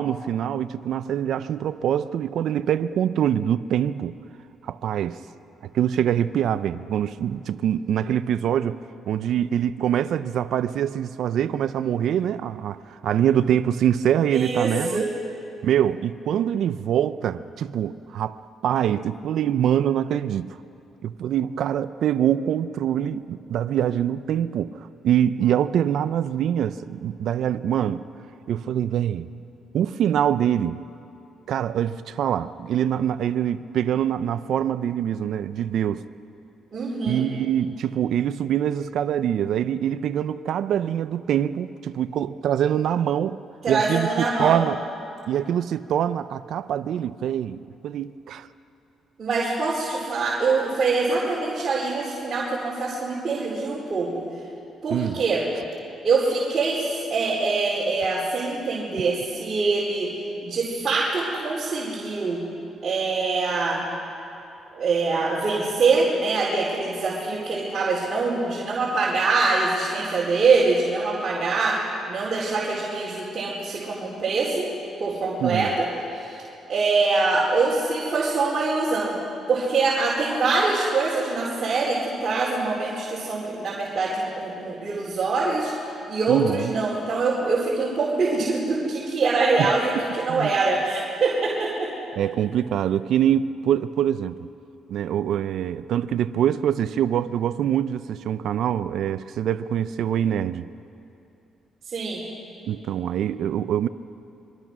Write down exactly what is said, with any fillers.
no final, e tipo, na série ele acha um propósito, e quando ele pega o controle do tempo, rapaz, aquilo chega a arrepiar, velho. Tipo, naquele episódio onde ele começa a desaparecer, a se desfazer, começa a morrer, né? A, a, a linha do tempo se encerra e ele tá nela. Meu, e quando ele volta, tipo, rapaz, eu falei, mano, eu não acredito. Eu falei, o cara pegou o controle da viagem no tempo e, e alternar nas linhas da realidade. Mano, eu falei, velho, o final dele, cara, eu vou te falar, ele, na, na, ele pegando na, na forma dele mesmo, né, de Deus. Uhum. E, tipo, ele subindo as escadarias, aí ele, ele pegando cada linha do tempo, tipo, e trazendo na mão, e aquilo se torna... E aquilo se torna a capa dele, velho. Eu falei, mas posso te falar, eu, foi exatamente aí nesse final que eu confesso que eu me perdi um pouco. Porque hum. eu fiquei é, é, é, sem entender se ele de fato conseguiu é, é, vencer, né, aquele desafio que ele estava de não, de não apagar a existência dele, de não apagar, não deixar que as linhas do tempo se corrompessem por completo, é, ou se foi só uma ilusão, porque ah, tem várias coisas na série que trazem momentos que são, na verdade, ilusórios e outros uhum. não, então eu, eu fiquei um pouco perdido do que, que era real e do que não era. É complicado, que nem, por, por exemplo, né, eu, é, tanto que depois que eu assisti, eu gosto, eu gosto muito de assistir um canal, é, acho que você deve conhecer o Ei Nerd. Sim. Então, aí eu, eu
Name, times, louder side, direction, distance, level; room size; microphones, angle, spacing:
voice 1, 0.0-4.1 4.6-5.2 5.7-8.8 9.1-15.0 15.6-20.5 21.0-28.0 28.5-29.3 29.7-30.8 31.5-36.0 37.1-43.4 43.7-44.8 45.3-48.5 54.9-55.2 75.4-75.7 86.3-86.8 89.6-90.0 90.3-90.5 92.2-94.4 94.9-100.7 102.7-103.9, right 10 dB, 70° right, 0.5 m, -24 dB
voice 2, 14.3-15.1 36.7-37.2 43.6-44.6 49.2-54.2 54.8-55.4 56.0-60.1 60.4-62.4 62.8-63.8 64.7-71.8 72.1-75.9 76.1-79.2 79.5-85.7 86.1-92.1 101.9-102.2, right 3 dB, 45° right, 4.5 m, -24 dB
26.0 x 22.5 x 6.2 m
cardioid pair, 90°, 0 cm